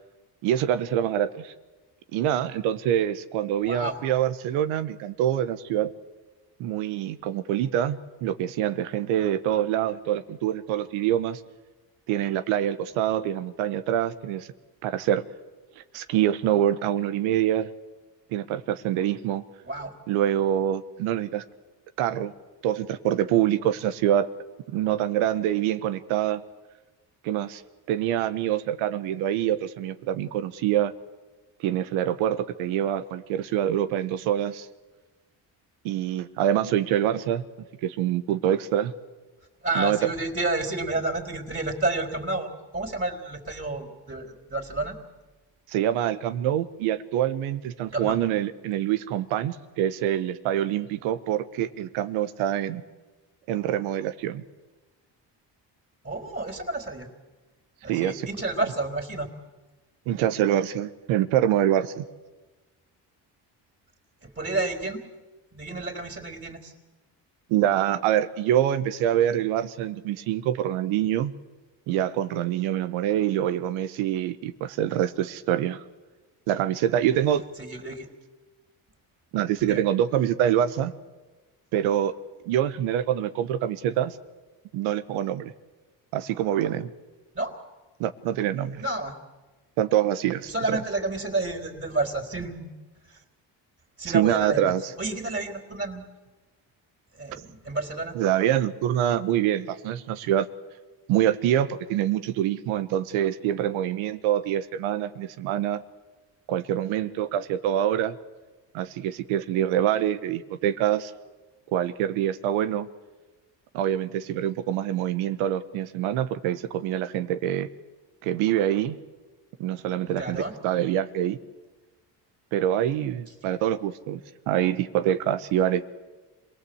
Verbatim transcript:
Y eso que antes era más baratos. Y nada, entonces cuando fui a, fui a Wow. Barcelona, me encantó, era una ciudad muy cosmopolita, lo que decía antes, gente de todos lados, de todas las culturas, de todos los idiomas. Tienes la playa al costado, tienes la montaña atrás, tienes para hacer ski o snowboard a una hora y media, tienes para hacer senderismo, Wow. luego no necesitas carro, todo es transporte público, es una ciudad no tan grande y bien conectada. ¿Qué más? Tenía amigos cercanos viviendo ahí, otros amigos que también conocía. Tienes el aeropuerto que te lleva a cualquier ciudad de Europa en dos horas. Y además soy hincha del Barça, así que es un punto extra. No Ah, me sí, ta- te te iba a decir inmediatamente que tenía el estadio del Camp Nou. ¿Cómo se llama el estadio de, de Barcelona? Se llama el Camp Nou y actualmente están Camp Nou. jugando en el, en el Luis Companys, que es el estadio olímpico, porque el Camp Nou está en, en remodelación. Oh, eso me la sabía. Sí, Sí, hace hincha del Barça, me imagino. hinchas del Barça, enfermo del Barça. ¿Polera de quién? ¿De quién es la camiseta que tienes? La, a ver, yo empecé a ver el Barça en dos mil cinco por Ronaldinho, y ya con Ronaldinho me enamoré y luego llegó Messi y pues el resto es historia. La camiseta, yo tengo, Sí, yo creo que. nada, te dice que tengo Dime. dos camisetas del Barça, pero yo en general cuando me compro camisetas no les pongo nombre, así como vienen. ¿No? No, no tienen nombre, Nada más. están todas vacías Solamente atrás, la camiseta de- de- del Barça, sin, sin sin apoyar nada a nadie más. atrás. Oye, ¿qué tal la vida nocturna en, en- en Barcelona? La vida nocturna muy bien, Barcelona es una ciudad muy activa porque tiene mucho turismo, entonces siempre en movimiento, día de semana, fin de semana, cualquier momento, casi a toda hora. Así que si quieres salir de bares, de discotecas, cualquier día está bueno. Obviamente siempre hay un poco más de movimiento a los fines de semana porque ahí se combina la gente que, que vive ahí, no solamente la gente Claro. que está de viaje ahí, pero hay para todos los gustos. Hay discotecas y bares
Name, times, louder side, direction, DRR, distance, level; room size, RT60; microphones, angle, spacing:
voice 1, 0.4-1.5 2.1-5.9 6.6-11.4 12.1-14.5 14.8-15.2 15.8-17.7 18.3-19.4 20.1-21.4 22.0-22.3 22.6-24.3 24.7-26.4 27.2-27.6 27.9-30.9 31.6-34.7 35.8-37.4 37.8-38.9 39.8-40.0 45.7-52.8 53.5-54.4 57.9-58.1 60.1-62.0 67.5-71.3 71.9-75.8 76.5-77.4 79.3-80.9 81.7-82.1 82.5-84.2 84.7-85.5 86.1-86.9 88.0-88.8 89.8-90.8 94.1-94.8 98.1-100.5 101.1-105.8 106.5-108.1 108.7-111.1 111.7-112.9 113.7-117.7 118.2-119.0 119.6-121.4 122.5-124.2 124.5-125.9, right 11 dB, 85° right, 11 dB, 1.4 m, -25 dB
voice 2, 3.6-4.0 19.6-19.9 39.6-45.0 47.9-48.2 56.0-57.1 57.8-59.3 64.2-65.0 65.5-66.7 77.6-78.1 79.6-79.8 87.3-87.5 88.8-89.2 90.4-92.8 93.0-93.2 94.0-96.1 97.1-98.2 120.2-120.5 123.3-123.4, right 2 dB, 25° right, 1 dB, 4.0 m, -30 dB
27.0 x 19.0 x 8.0 m, 1.2 s
supercardioid pair, 70°, 47 cm